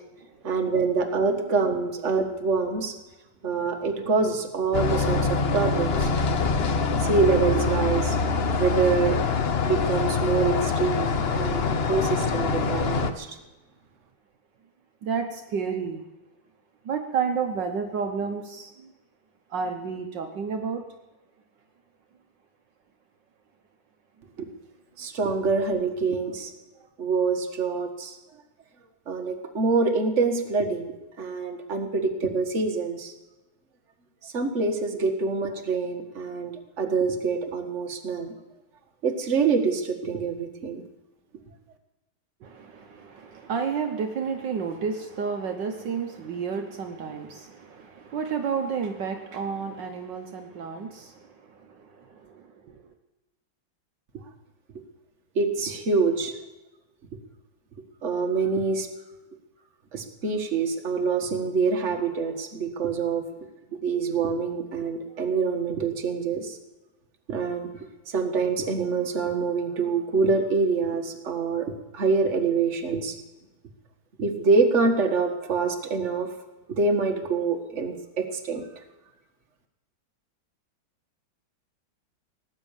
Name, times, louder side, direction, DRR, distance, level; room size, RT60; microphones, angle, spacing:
voice 1, 0.4-2.9 3.4-6.1 7.0-8.2 8.6-9.2 9.6-13.4 24.4-24.5 25.0-26.5 27.0-28.2 29.1-33.1 34.2-38.3 39.0-40.8 54.1-54.2 55.4-56.3 58.0-58.9 59.9-63.2 63.8-66.6 67.3-67.7 68.1-73.2 74.2-76.3 76.7-78.6, right 4 dB, 40° right, 4 dB, 1.8 m, -25 dB
sound 1, 4.7-13.1, left 4 dB, 45° left, 0.8 m, -25 dB
voice 2, 15.0-16.0 16.8-18.9 19.5-20.8 42.4-52.8, right 6 dB, 65° right, 5 dB, 1.6 m, -31 dB
18.0 x 9.5 x 7.3 m, 1.1 s
omnidirectional pair, 2.2 m